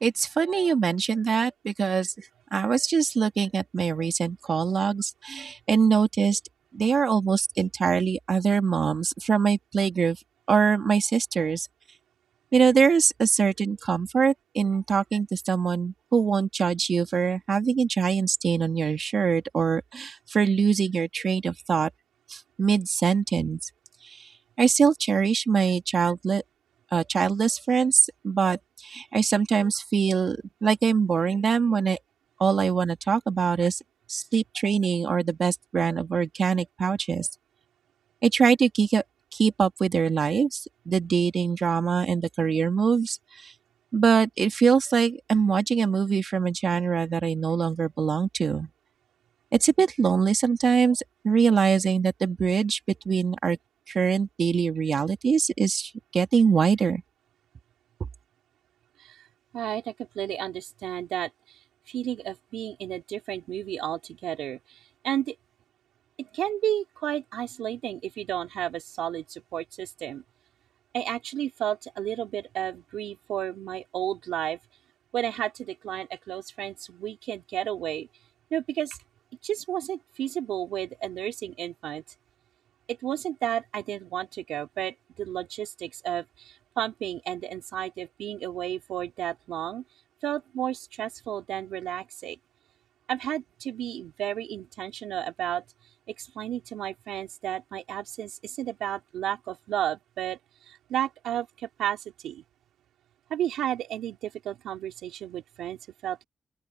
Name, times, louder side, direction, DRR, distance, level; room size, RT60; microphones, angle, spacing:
voice 1, 0.0-6.4 6.7-10.2 10.5-11.7 12.5-21.9 22.3-23.6 24.0-24.3 24.6-26.4 26.9-32.0 32.4-33.8 34.1-37.3 38.2-39.0 39.3-43.5 43.9-48.7 49.5-52.8 53.1-53.6 53.9-57.0, right 6 dB, 65° right, 2.7 m, -23 dB
voice 2, 59.5-61.6 61.9-65.4 66.2-70.2 70.9-74.6 75.1-78.1 78.5-79.0 79.4-82.0 82.9-89.8 90.2-92.4 93.1-95.6 96.1-100.4 100.7-102.4 103.3-106.2, right 11 dB, 85° right, 3.7 m, -32 dB
open air
supercardioid pair, 40°, 0 cm